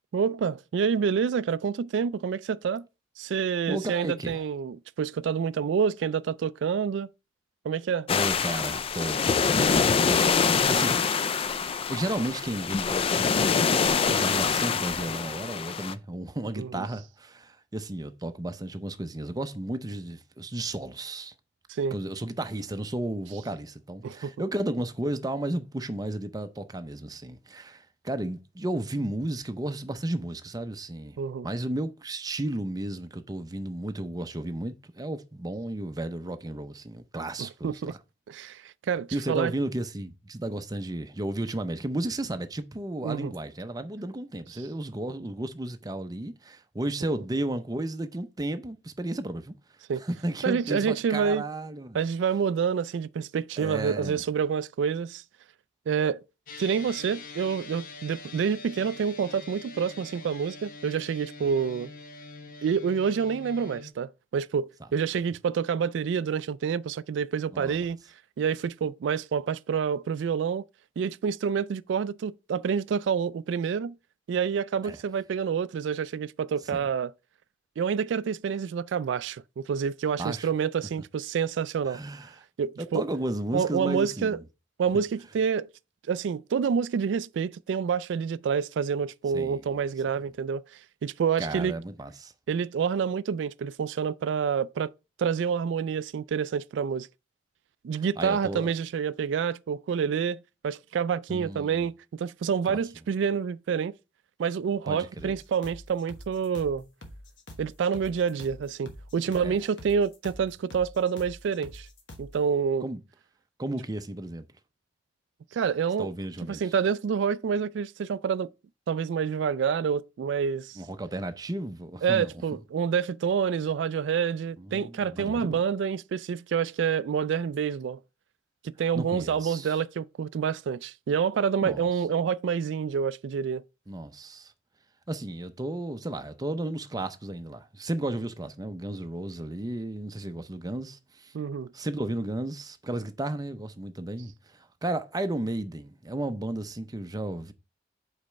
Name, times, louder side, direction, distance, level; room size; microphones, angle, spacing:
voice 1, 0.1-2.9 3.2-7.1 7.6-8.1 16.6-16.9 21.7-22.0 24.0-24.3 31.2-31.5 37.4-37.9 38.3-39.5 43.0-43.3 49.9-50.0 50.4-51.5 51.9-55.2 55.9-56.2 56.6-61.9 62.6-68.0 68.4-70.6 71.0-74.0 74.3-77.1 77.8-82.0 82.6-83.0 83.5-84.4 84.8-85.7 86.1-90.6 91.0-91.7 92.5-94.9 95.2-97.1 97.8-103.9 104.4-106.8 107.6-111.9 112.2-112.9 115.5-116.1 116.5-118.5 118.9-120.8 122.0-128.0 128.6-133.6 141.3-141.7, right 6 dB, 75° right, 0.3 m, -28 dB
voice 2, 3.7-4.4 8.1-9.2 9.5-11.1 11.6-21.3 21.9-31.2 31.4-37.9 39.1-49.5 50.0-52.0 53.6-54.2 67.5-67.8 74.8-75.0 76.7-76.9 80.2-80.5 81.8-82.4 82.9-84.4 89.3-89.8 91.4-92.3 98.0-98.7 101.3-101.8 102.7-102.8 104.9-105.4 109.3-109.6 112.8-113.0 113.6-114.4 116.0-116.7 120.8-122.3 124.6-125.6 128.9-129.8 131.6-131.8 133.9-134.5 135.1-141.3 141.7-147.5, right 1 dB, 20° right, 0.5 m, -33 dB
sound 1, 8.1-15.9, left 5 dB, 30° left, 0.3 m, -25 dB
sound 2, 56.5-63.9, left 3 dB, 50° left, 0.9 m, -44 dB
sound 3, 105.2-112.4, left 1 dB, 70° left, 1.3 m, -46 dB
5.1 x 4.2 x 5.7 m
head